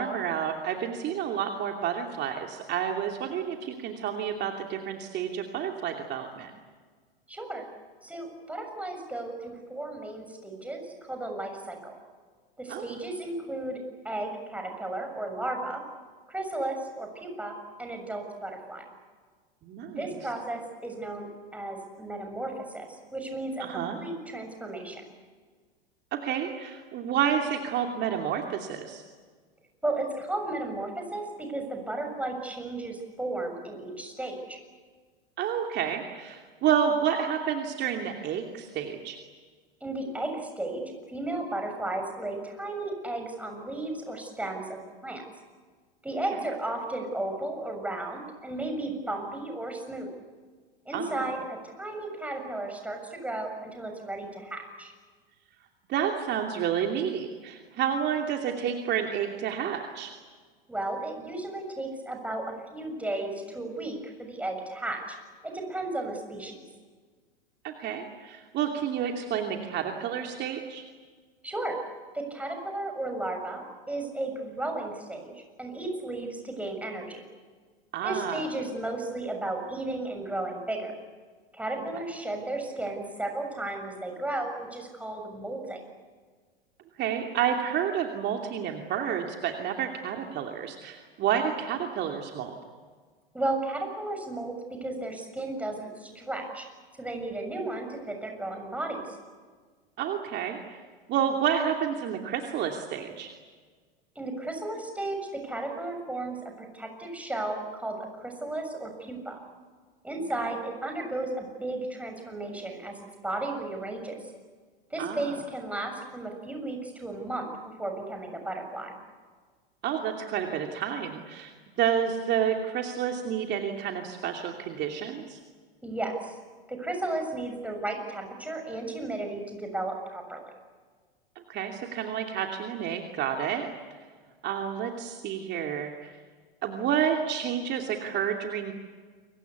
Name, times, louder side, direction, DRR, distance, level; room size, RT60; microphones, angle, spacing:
voice 1, 0.0-6.5 12.7-12.9 19.6-20.0 23.6-24.0 26.1-29.0 35.4-39.2 46.3-46.4 50.9-51.3 55.9-60.1 67.6-70.8 77.9-78.4 81.9-82.0 87.0-92.5 100.0-100.8 101.1-103.3 115.0-115.4 119.8-125.4 131.5-133.7 134.4-136.1 136.6-138.7, right 8 dB, 35° right, 3 dB, 2.8 m, -30 dB
voice 2, 7.3-7.7 8.0-12.0 12.6-15.8 16.3-18.8 19.8-21.3 21.5-25.0 29.8-34.6 39.8-44.8 45.0-45.2 46.0-50.1 50.9-54.9 60.7-65.0 65.4-66.6 71.4-71.8 72.1-77.2 78.0-80.9 81.5-85.8 93.3-94.5 94.8-96.7 97.0-99.0 104.2-105.2 105.4-109.4 110.0-113.0 113.2-114.2 114.9-118.9 125.8-126.4 126.7-130.5, right 2 dB, 5° right, 3 dB, 7.0 m, -34 dB
28.5 x 24.0 x 8.4 m, 1.5 s
figure-of-eight pair, 95°, 29 cm